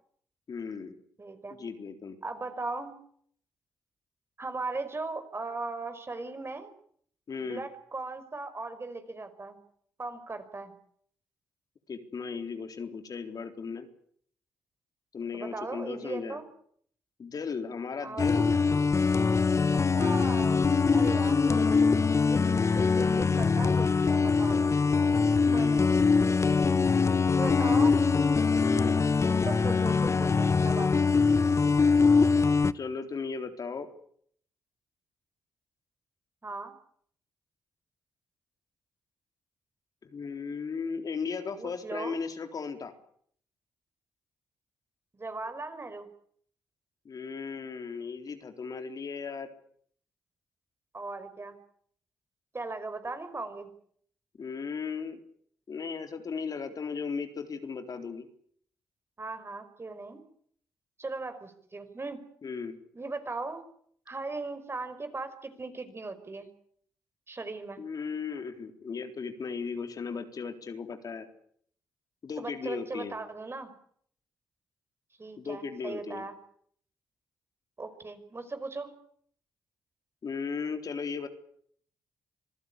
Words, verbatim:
हम्म। ठीक है। जीत गई तुम। अब बताओ, हमारे जो अ, शरीर में हम्म। ब्लड कौन सा ऑर्गन लेके जाता है, पंप करता है? कितना इजी क्वेश्चन पूछा इस बार तुमने। तुमने तो क्या मुझे बता दो, कमजोर इजी है समझा है? तो। दिल, हमारा हाँ दिल। बताओ। यस। अरे यार, इतनी जल्दी पढ़ना लेट किया, बताओ। कोई नहीं। ये बताओ, तुम पूछो तुम पूछो, मैं बाद में पूछूंगी। चलो तुम ये बताओ। हाँ। हम्म, इंडिया का पूछ फर्स्ट लो। प्राइम मिनिस्टर कौन था? जवाहरलाल नेहरू। हम्म, इजी था तुम्हारे लिए यार। और क्या? क्या लगा, बता नहीं पाऊंगी? हम्म, नहीं ऐसा तो नहीं लगा था, मुझे उम्मीद तो थी तुम बता दोगी। हाँ हाँ, क्यों नहीं। चलो मैं पूछती हूँ। हम्म हम्म। ये बताओ, हर इंसान के पास कितनी किडनी होती है शरीर में? हम्म, ये तो कितना इजी क्वेश्चन है, बच्चे बच्चे को पता है। दो तो बच्चे किडनी बच्चे होती है। बता दो ना। ठीक दो है, किडनी सही होती है। बताया। ओके, मुझसे पूछो। हम्म, चलो ये बता।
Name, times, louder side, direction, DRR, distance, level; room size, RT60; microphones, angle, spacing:
voice 1, 0.5-0.9 1.5-2.2 7.3-7.6 11.9-13.9 15.1-16.4 17.2-18.5 25.4-26.0 27.6-28.0 28.6-29.0 32.7-33.9 40.0-42.9 47.0-49.5 54.4-55.2 55.7-58.3 62.4-62.8 67.8-71.3 72.2-73.2 75.4-76.2 80.2-81.3, left 5 dB, 55° left, 7 dB, 3.9 m, -36 dB
voice 2, 1.2-1.6 2.2-2.9 4.4-6.7 7.4-9.6 10.0-10.7 15.3-16.5 18.0-18.4 19.9-20.6 20.9-21.9 22.3-24.7 25.5-25.8 27.4-28.0 29.3-31.1 36.4-36.7 41.6-42.2 45.1-46.1 50.9-51.6 52.5-53.7 59.2-60.2 61.0-62.2 62.9-63.6 64.1-66.5 67.3-67.8 72.4-73.7 75.2-76.3 77.8-78.9, right 3 dB, 35° right, 9 dB, 5.4 m, -38 dB
sound 1, 18.2-32.7, left 4 dB, 40° left, 1.1 m, -23 dB
26.5 x 15.5 x 9.9 m, 0.63 s
supercardioid pair, 50°, 8 cm